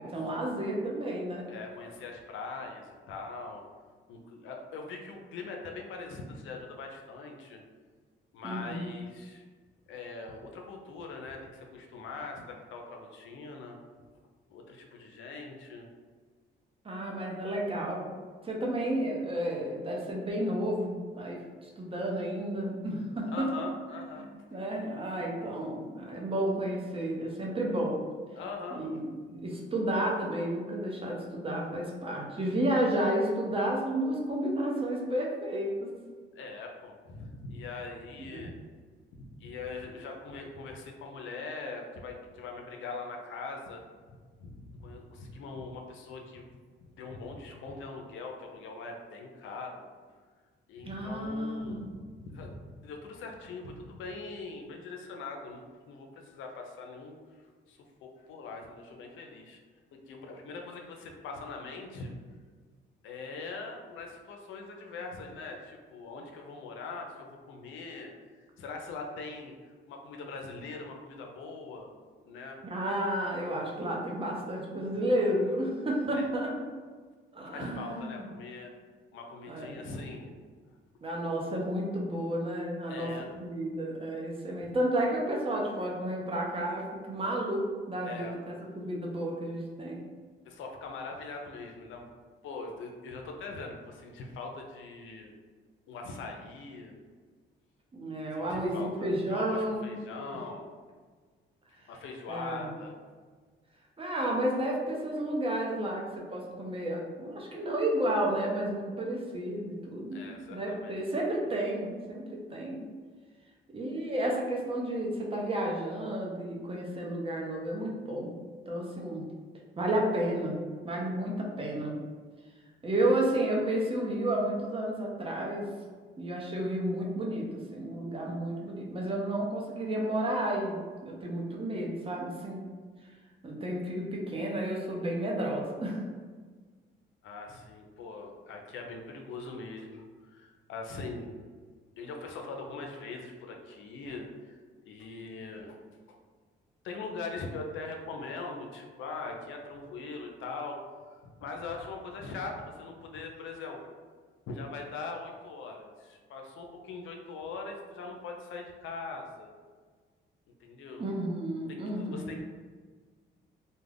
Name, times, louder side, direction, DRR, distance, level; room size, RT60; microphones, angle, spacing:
voice 1, 0.0-1.5 8.4-9.0 16.8-18.1 18.4-23.4 23.9-28.0 28.7-35.9 38.3-38.5 50.9-51.9 72.6-76.5 77.3-78.3 79.5-80.0 81.0-83.1 83.4-90.0 97.9-99.9 102.3-102.7 104.0-112.8 113.7-118.3 118.7-119.3 119.8-122.0 122.8-125.7 126.2-132.6 133.0-133.1 133.4-136.0 161.0-162.4, right 1 dB, 25° right, -2 dB, 0.6 m, -32 dB
voice 2, 1.5-3.6 4.1-7.6 8.3-9.4 9.9-13.8 14.5-15.9 23.3-24.3 28.4-28.8 36.4-38.5 39.1-43.8 44.4-46.5 46.9-49.9 50.7-57.2 57.7-59.6 59.9-62.1 63.0-68.1 68.6-71.9 72.3-72.6 76.1-76.3 77.5-78.7 79.1-80.3 82.9-83.4 88.0-88.3 90.4-92.1 92.4-95.3 95.9-97.0 98.4-100.7 101.7-102.9 110.1-111.0 128.6-128.7 137.2-141.3 142.0-144.6 144.8-145.8 146.1-146.2 146.8-150.8 151.1-153.8 154.5-159.6 160.6-161.0 161.7-162.4, left 3 dB, 80° left, 2 dB, 0.5 m, -42 dB
2.3 x 2.1 x 3.3 m, 1.5 s
cardioid pair, 90°, 20 cm